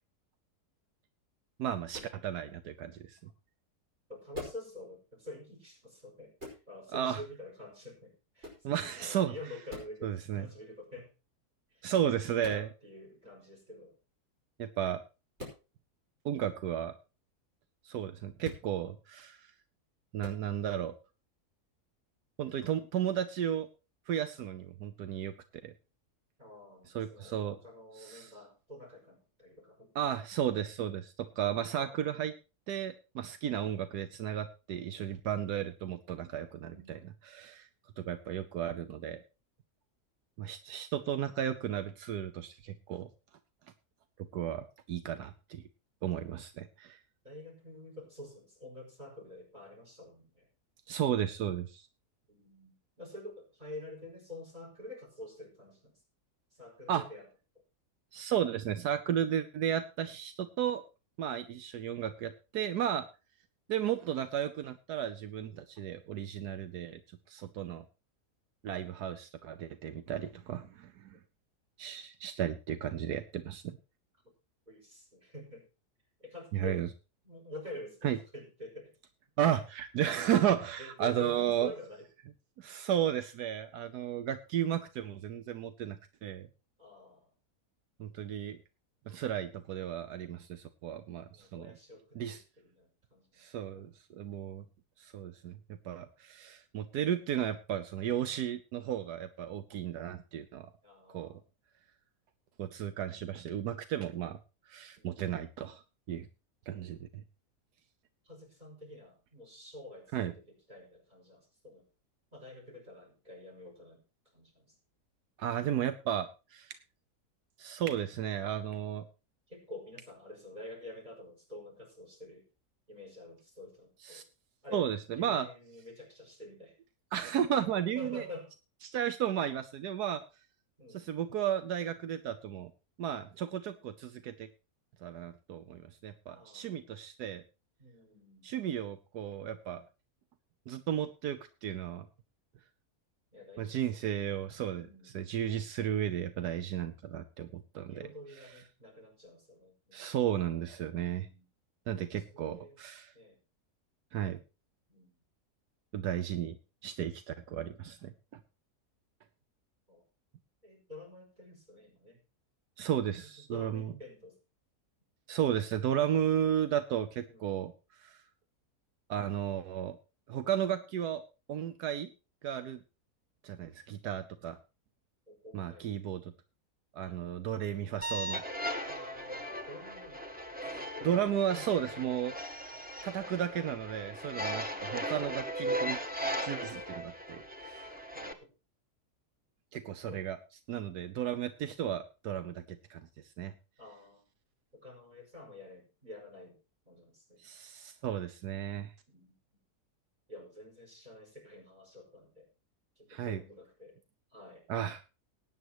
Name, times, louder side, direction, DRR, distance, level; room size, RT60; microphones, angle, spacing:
voice 1, 1.6-3.2 6.9-7.2 8.6-9.3 10.0-10.5 11.8-12.7 14.6-15.0 16.2-16.9 17.8-19.5 20.1-20.9 22.4-23.7 24.1-25.3 25.6-25.7 26.9-27.6 28.0-28.3 29.9-32.3 32.7-37.7 38.0-39.2 40.4-43.1 44.3-45.6 46.0-47.0 50.9-51.8 56.9-57.0 58.1-60.8 61.2-63.0 63.7-67.0 67.3-67.8 68.6-71.2 71.8-73.8 76.5-76.9 78.0-78.2 79.4-81.7 82.6-86.5 88.0-88.6 89.1-91.7 92.1-92.4 93.4-94.6 95.0-95.6 95.8-100.7 101.1-101.3 102.6-104.4 104.7-105.8 106.1-106.3 106.7-107.2 110.1-110.3 115.4-116.7 117.6-119.0 124.0-124.2 124.7-125.5 127.1-128.3 128.8-130.2 130.9-132.7 133.0-134.5 135.0-137.4 138.4-139.8 140.7-142.1 143.6-144.9 145.1-148.1 149.9-151.3 151.9-153.1 154.1-154.4 155.9-156.6 156.8-158.4 162.8-163.9 165.3-167.7 168.0-168.2 169.1-170.0 170.3-171.2 171.5-172.1 172.4-172.8 173.4-174.6 175.5-176.3 176.9-178.4 181.0-182.4 183.0-184.6 184.9-186.0 186.4-187.9 189.7-190.4 190.7-193.1 193.4-193.5 197.4-198.9 203.1-203.4 204.7-205.0, right 10 dB, 85° right, 11 dB, 1.3 m, -34 dB
sound 1, 1.9-2.2 4.3-4.7 6.4-6.6 8.4-8.7 9.7-10.0 12.4-12.6 15.4-15.6 18.4-18.7 20.2-20.4, left 1 dB, 45° right, 5.7 m, -43 dB
voice 2, 4.1-11.1 11.7-11.9 12.2-14.0 26.4-29.9 30.6-30.7 31.7-32.3 36.6-37.0 47.2-50.5 52.3-56.0 56.5-57.3 74.7-75.7 76.2-76.8 77.2-78.9 79.4-79.6 80.8-82.1 86.8-87.3 91.3-93.4 93.7-93.9 100.8-101.5 105.0-105.3 108.2-111.8 112.3-114.0 114.3-114.7 119.5-122.5 122.9-124.3 124.6-124.9 125.2-126.8 127.9-128.5 130.8-131.1 136.3-136.7 137.8-138.5 143.3-144.2 144.7-145.2 147.9-150.0 151.0-151.5 152.3-152.8 153.1-153.4 154.9-155.2 159.9-160.0 160.6-162.2 163.1-164.4 167.3-167.7 175.3-175.9 177.0-177.6 178.8-180.3 180.6-181.2 181.5-182.0 184.5-185.0 188.1-188.4 190.1-190.3 193.8-194.2 194.7-196.6 196.8-197.5 199.1-199.3 200.3-202.5 203.0-204.0 204.3-204.7, left 1 dB, 30° right, 1 dB, 6.2 m, -48 dB
sound 2, 178.0-188.3, equal, 5° right, 1.0 m, -38 dB
19.0 x 9.5 x 3.1 m, 0.31 s
omnidirectional pair, 1.7 m